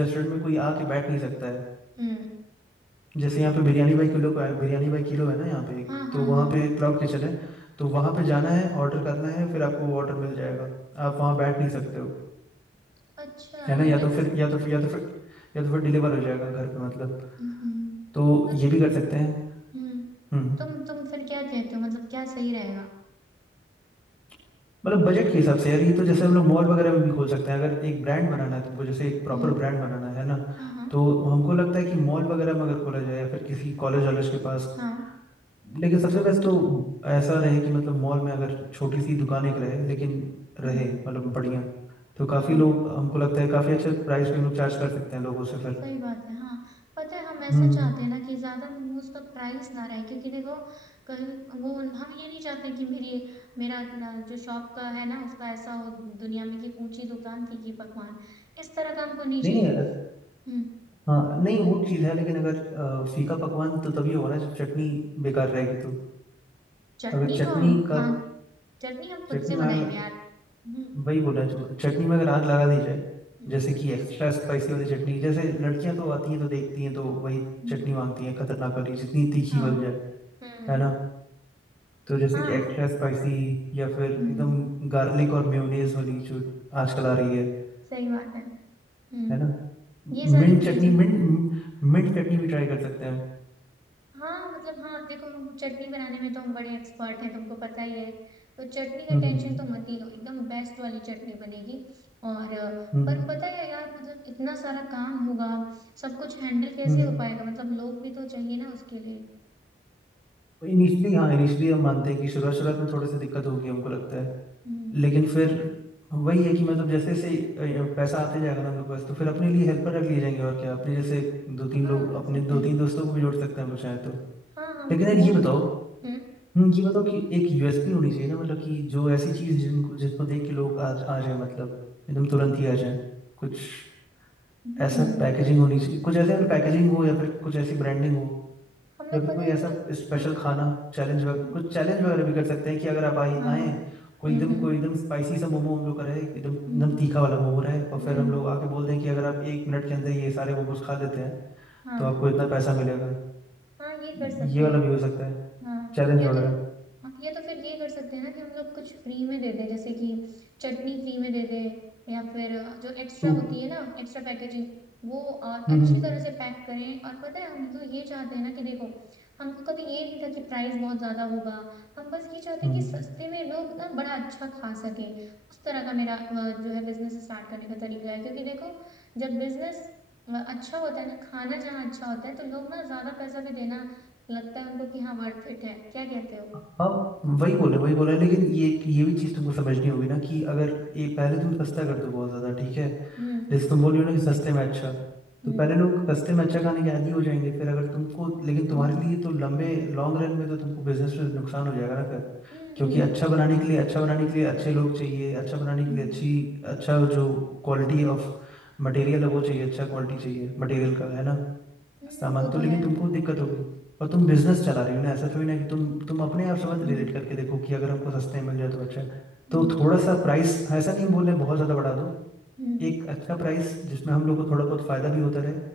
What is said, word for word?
Restaurant में कोई आके बैठ नहीं सकता है। हम्म। जैसे यहाँ पे बिरयानी बाई किलो का है, बिरयानी बाई किलो है ना यहाँ पे, हाँ, तो हाँ, वहाँ पे क्लाउड किचन है, तो वहाँ पे जाना है, ऑर्डर करना है, फिर आपको ऑर्डर मिल जाएगा, आप वहाँ बैठ नहीं सकते हो। अच्छा है ना, या तो फिर या तो फिर या तो फिर या तो फिर डिलीवर हो जाएगा घर पे मतलब, तो ये भी कर सकते हैं। हम्म। तुम तुम फिर क्या कहते हो, मतलब क्या सही रहेगा? मतलब बजट के हिसाब से यार, ये तो जैसे हम लोग मॉल वगैरह में भी खोल सकते हैं, अगर एक ब्रांड बनाना है तुमको, जैसे एक प्रॉपर ब्रांड बनाना है ना, हाँ हाँ तो हमको लगता है कि मॉल वगैरह में अगर खोला जाए या फिर किसी कॉलेज वॉलेज के पास। हाँ। लेकिन सबसे बेस्ट तो ऐसा रहे कि मतलब मॉल में अगर छोटी सी दुकान एक रहे, लेकिन रहे मतलब बढ़िया, तो काफ़ी लोग, हमको लगता है काफ़ी अच्छे प्राइस पे हम लोग चार्ज कर सकते हैं लोगों से फिर। सही बात है। हाँ, पता है हम ऐसा चाहते हैं हम्म। ना कि ज़्यादा मोमोज का प्राइस ना रहे, क्योंकि देखो कल वो हम ये नहीं चाहते कि मेरी मेरा न- जो शॉप का है ना उसका ऐसा हो दुनिया में कि ऊंची दुकान फीकी पकवान, इस तरह का हमको नहीं नहीं नहीं चाहिए। यार, हम्म। हाँ नहीं वो चीज़ है, लेकिन अगर अ, फीका पकवान तो तभी होगा ना जब चटनी बेकार रहेगी तो। अगर चटनी तो चटनी हम, का हाँ, चटनी हम खुद चटनी से में बनाएंगे यार। आग, हम्म। वही बोला जो चटनी में अगर आग लगा दी जाए, जैसे कि एक्स्ट्रा स्पाइसी वाली चटनी, जैसे लड़कियां तो आती हैं तो देखती हैं तो वही चटनी मांगती हैं खतरनाक वाली, जितनी तीखी हाँ। बन जाए, है हम्म। ना। तो जैसे कि हाँ। एक्स्ट्रा स्पाइसी, या फिर एकदम हम्म। गार्लिक और मेयोनेज वाली जो आजकल आ रही है सही बात है। है ना। हम्म। ये सारी मिंट चटनी, चीजें। मिंट मिंट चटनी भी ट्राई कर सकते हैं। हाँ मतलब हाँ देखो चटनी बनाने में तो हम बड़े एक्सपर्ट हैं, तुमको पता ही है। तो चटनी का टेंशन तो हम्म। मत ही लो, एकदम बेस्ट वाली चटनी बनेगी। और अ, पर हम्म। पता है यार, मतलब इतना सारा काम होगा, सब कुछ हैंडल कैसे हो हम्म। पाएगा, मतलब लोग भी तो चाहिए ना उसके लिए। इनिशियली हाँ, इनिशियली हम मानते हैं कि शुरुआत शुरुआत में थोड़ी सी दिक्कत होगी हमको लगता है, हम्म। लेकिन फिर वही है कि मतलब जैसे जैसे अ, पैसा आते जाएगा ना हम लोग के पास, तो फिर अपने लिए हेल्पर रख लिए जाएंगे, और क्या अपने जैसे दो तीन हाँ लोग, रख अपने सकते दो तीन हैं। दोस्तों को भी जोड़ सकते हैं हम लोग चाहे तो। हाँ हाँ लेकिन मतलब यार ये वो। बताओ, हम्म। हम्म, ये बताओ कि एक यूएसपी होनी चाहिए ना, मतलब कि जो ऐसी चीज जिनको जिसको देख के लोग आ, आ जाए, मतलब एकदम तुरंत ही आ जाए, कुछ ऐसा हम्म। पैकेजिंग होनी चाहिए, कुछ ऐसे पैकेजिंग हो, या फिर कुछ ऐसी ब्रांडिंग हो, हम या लोग फिर पता कोई है ऐसा मतलब। स्पेशल खाना चैलेंज वगैरह, कुछ चैलेंज वगैरह भी कर सकते हैं कि अगर आप आए हाँ। आए, कोई हम्म। एकदम कोई हम्म। एकदम स्पाइसी सा मोमो हम लोग का रहे, एकदम एकदम हम्म। तीखा वाला मोमो रहे, और फिर हम हम्म। लोग आके बोल दें कि अगर आप एक मिनट के अंदर ये सारे मोमोज खा देते हैं तो हाँ। आपको इतना पैसा मिलेगा। हाँ ये कर ये सकते वाला हैं। भी हो सकता है, हाँ चैलेंज या तो, वगैरह। हाँ या तो फिर ये कर सकते हैं ना कि हम लोग कुछ फ्री में दे दें, जैसे कि चटनी फ्री में दे दें, या फिर जो एक्स्ट्रा सूप। होती है ना एक्स्ट्रा पैकेजिंग, वो और हम्म। अच्छी तरह हम्म। से पैक करें। और पता है हम तो ये चाहते हैं ना कि देखो, हमको कभी ये नहीं था कि प्राइस बहुत ज़्यादा होगा, हम बस ये चाहते हैं कि हम्म। सस्ते में लोग ना बड़ा अच्छा खा सकें। उस तरह का मेरा अ, जो है बिजनेस स्टार्ट करने का तरीका है, क्योंकि देखो जब बिजनेस अच्छा होता है ना, खाना जहाँ अच्छा होता है तो लोग ना ज़्यादा पैसा भी देना लगता है उनको कि हाँ वर्थ इट है। क्या कहते हो? हम वही बोले वही बोले, लेकिन ये ये भी चीज़ तुमको समझनी होगी ना कि अगर एक पहले तुम सस्ता कर दो बहुत ज़्यादा, ठीक है, हम्म। जैसे तुम बोल रही हो ना कि सस्ते में अच्छा, तो पहले हम्म। लोग सस्ते में अच्छा खाने के आदी हो जाएंगे, फिर अगर तुमको, लेकिन तुम्हारे लिए तो लंबे लॉन्ग रन में तो तुमको बिजनेस में नुकसान हो जाएगा ना फिर, हम्म। क्योंकि ये अच्छा बनाने के लिए अच्छा बनाने के लिए अच्छे लोग चाहिए, अच्छा बनाने के लिए हम्म। अच्छी अच्छा जो क्वालिटी ऑफ मटेरियल है वो चाहिए, अच्छा क्वालिटी चाहिए मटेरियल का, है ना, हम्म, वो सामान तो, तो है। लेकिन तुमको दिक्कत होगी। और तुम बिजनेस चला रही हो ना, ऐसा थोड़ी ना कि तुम तुम अपने आप से मत रिलेट करके देखो कि अगर हमको सस्ते में मिल जाए तो अच्छा है। तो थोड़ा सा प्राइस, ऐसा नहीं बोल रहे बहुत ज़्यादा बढ़ा दो, हम्म। एक अच्छा प्राइस जिसमें हम लोग को थोड़ा बहुत फ़ायदा भी होता रहे,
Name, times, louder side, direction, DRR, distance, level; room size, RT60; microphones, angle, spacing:
voice 1, 0.0-1.6 3.1-5.8 6.1-10.7 11.0-12.1 13.6-15.0 15.3-17.1 18.1-19.4 20.3-20.6 24.8-34.7 35.6-40.2 40.6-41.7 42.2-45.7 47.5-47.9 59.4-59.9 61.1-65.9 67.1-68.0 69.5-69.9 70.9-73.0 73.5-77.4 77.7-80.0 80.7-80.9 82.1-86.4 86.7-87.5 89.3-89.5 90.1-93.2 99.1-99.6 102.9-103.2 106.8-107.1 110.6-114.3 114.9-115.7 116.1-124.1 124.9-125.6 126.5-131.7 132.1-133.0 133.4-133.8 134.8-138.3 139.1-139.6 139.9-143.7 144.2-151.3 151.6-151.7 152.0-153.1 154.1-155.4 155.9-156.5 163.2-163.4 165.7-166.1 172.6-173.0 186.8-187.0 187.2-193.2 193.5-194.9 195.6-202.2 202.4-207.4 207.6-211.4 212.2-213.6 214.0-217.0 217.3-219.1 219.5-222.1 222.8-222.9 223.3-225.6, equal, 5° left, -1 dB, 6.9 m, -24 dB
voice 2, 2.0-2.4 5.9-6.6 13.2-14.2 17.4-18.1 18.5-18.6 19.7-20.1 20.6-22.9 29.3-29.6 30.5-30.9 34.8-35.1 40.6-41.0 42.4-42.7 45.8-59.7 60.5-60.7 67.0-68.2 68.8-70.1 70.6-71.0 73.4-73.6 77.6-78.0 79.5-79.9 80.4-80.8 82.3-82.6 84.2-84.5 87.9-88.6 89.1-89.5 90.1-91.0 94.1-101.8 102.2-109.2 114.6-115.0 121.7-122.2 122.5-122.7 124.6-125.5 126.0-126.3 134.6-135.3 139.0-139.8 140.1-140.3 141.4-141.5 143.3-143.8 144.3-144.8 146.7-147.0 147.9-148.4 151.8-152.2 153.8-154.8 155.6-156.5 157.0-161.8 162.1-164.7 165.0-175.3 175.6-179.8 180.3-184.0 184.3-186.5 193.2-193.5 195.4-195.8 198.7-199.0 202.5-203.2 205.9-206.3 212.0-212.9 216.8-217.1 219.5-219.8 222.6-223.0, equal, 20° right, 7 dB, 5.3 m, -33 dB
28.5 x 20.5 x 9.1 m, 0.74 s
head